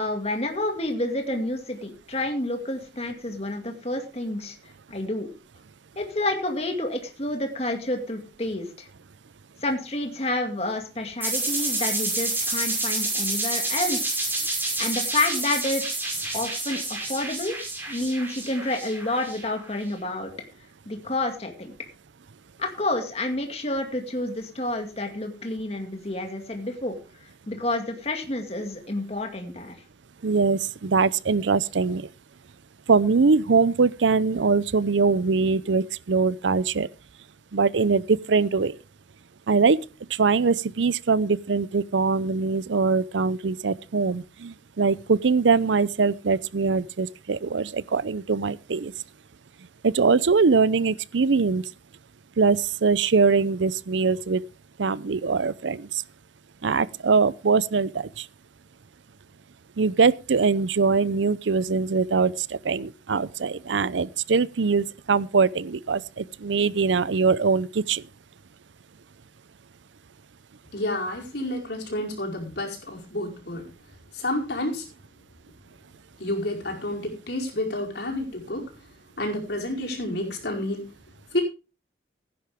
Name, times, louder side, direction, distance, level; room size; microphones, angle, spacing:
voice 1, 0.0-5.3 6.0-8.9 9.6-14.1 14.8-15.8 16.1-17.6 17.9-20.3 20.9-21.7 22.6-29.8, left 2 dB, 35° left, 2.2 m, -29 dB
sound 1, 11.2-19.7, right 2 dB, 10° right, 5.5 m, -29 dB
voice 2, 30.2-32.1 32.9-36.9 37.5-38.8 39.5-39.8 40.1-48.9 49.8-51.6 52.4-54.4 54.8-55.9 56.6-58.3 59.8-68.0, right 4 dB, 90° right, 0.6 m, -22 dB
voice 3, 70.7-73.7 74.1-74.9 76.2-78.7 79.2-80.9 81.3-81.4, left 1 dB, 65° left, 5.0 m, -30 dB
16.0 x 10.5 x 3.6 m
head